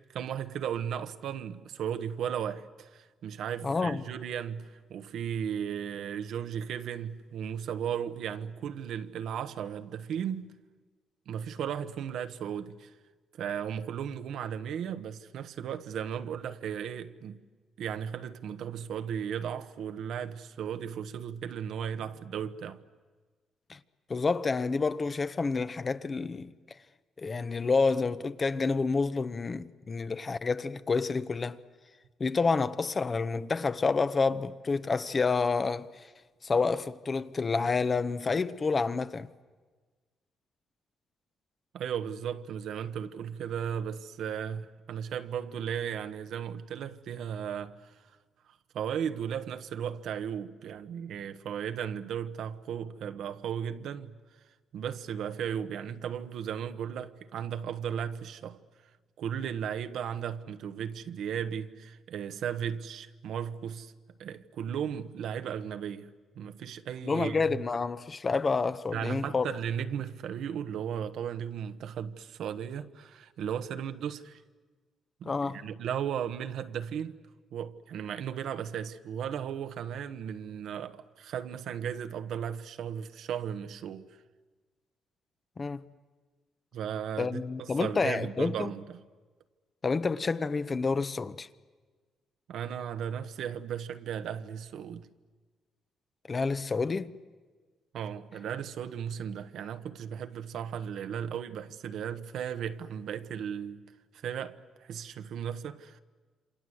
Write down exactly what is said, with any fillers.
كم واحد كده قلنا اصلا سعودي ولا واحد؟ مش عارف، اه جوليان، وفي جورج كيفن وموسى بارو، يعني كل ال- العشر هدافين مفيش ولا واحد فيهم لاعب سعودي. فهم كلهم نجوم عالمية، بس في نفس الوقت زي ما بقول لك هي ايه، يعني خلت المنتخب السعودي يضعف، واللاعب السعودي فرصته تقل ان هو يلعب في الدوري بتاعه. بالظبط، يعني دي برضو شايفها من الحاجات ال... يعني اللي هو زي ما بتقول كده الجانب المظلم من الحاجات الكويسة دي كلها. دي طبعا هتأثر على المنتخب سواء بقى في بطولة آسيا، سواء في بطولة العالم، في أي بطولة عامة. ايوه بالظبط زي ما انت بتقول كده، بس آه، انا شايف برضو اللي هي يعني زي ما قلت لك ليها فوائد ولها في نفس الوقت عيوب. يعني فوائدها ان الدوري بتاعك قو- بقى قوي جدا، بس بقى فيه عيوب. يعني انت برضو زي ما بقول لك عندك افضل لاعب في الشهر، كل اللعيبه عندك ميتروفيتش، ديابي، آه، سافيتش، ماركوس، آه، كلهم لعيبه اجنبيه، مفيش كلهم اي. أجانب، ما ما فيش لعيبة يعني سعوديين حتى خالص. اللي نجم في فريقه اللي هو يعتبر نجم منتخب السعوديه اللي هو سالم الدوسري، يعني اه لا هو من الهدافين، و- يعني مع انه بيلعب اساسي، ولا هو كمان من آه، خد مثلا جايزة افضل لاعب في الشهر في شهر من الشهور. مم. فدي آه، طب تأثر انت يعني جامد طب برضه على انت المنتخب. طب انت بتشجع مين في الدوري السعودي؟ انا على نفسي احب اشجع الاهلي السعودي. الهلال السعودي. اه الهلال السعودي الموسم ده، يعني انا ما كنتش بحب بصراحة الهلال قوي، بحس الهلال فارق عن بقية الفرق، بحسش إن فيه منافسة.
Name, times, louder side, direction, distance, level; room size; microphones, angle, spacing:
voice 1, 0.0-10.5 11.3-12.9 13.3-17.4 17.8-22.8 41.7-48.0 48.7-54.1 54.7-58.6 59.2-63.9 64.2-67.6 68.9-74.4 75.2-77.2 77.5-84.2 86.7-89.0 92.5-95.1 97.9-103.8 104.1-106.0, right 8 dB, 75° right, 1.2 m, -36 dB
voice 2, 3.6-4.0 23.7-23.8 24.1-26.5 27.2-31.6 32.2-36.1 36.4-39.3 67.0-69.5 75.2-75.6 85.6-85.8 87.2-88.7 89.8-91.5 96.3-97.1, left 4 dB, 35° left, 1.0 m, -29 dB
28.0 x 26.0 x 7.9 m
cardioid pair, 90°, 0 cm